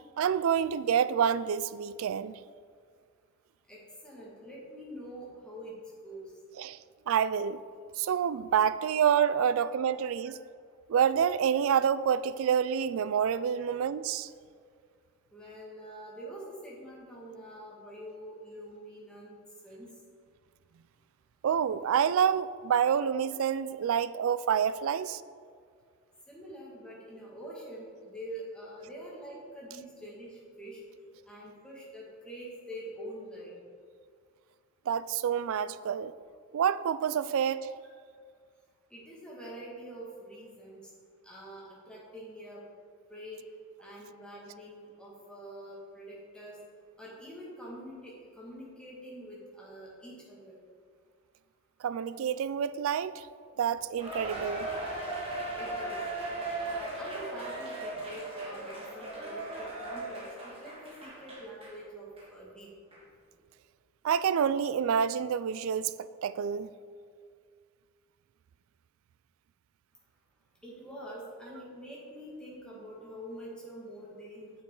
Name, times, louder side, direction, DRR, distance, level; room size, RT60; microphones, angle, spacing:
voice 1, 0.2-2.4 6.6-6.8 7.1-7.6 8.0-10.3 10.9-14.3 21.4-25.2 34.9-36.1 36.5-37.7 51.8-53.3 53.6-54.7 64.0-66.7, right 8 dB, 70° right, 15 dB, 0.3 m, -28 dB
voice 2, 3.7-5.7 6.0-6.2 9.5-9.6 13.6-13.7 15.3-19.4 19.6-19.9 26.3-30.8 31.3-33.6 38.9-40.8 41.2-42.6 43.1-43.4 43.8-46.6 47.0-50.5 55.6-56.0 56.6-62.7 70.6-74.5, right 1 dB, 5° left, -6 dB, 1.9 m, -45 dB
Cheering, 54.0-61.8 62.2-62.3 62.9-63.0, right 2 dB, 25° right, 1.8 m, -37 dB
8.6 x 7.0 x 3.8 m, 2.1 s
head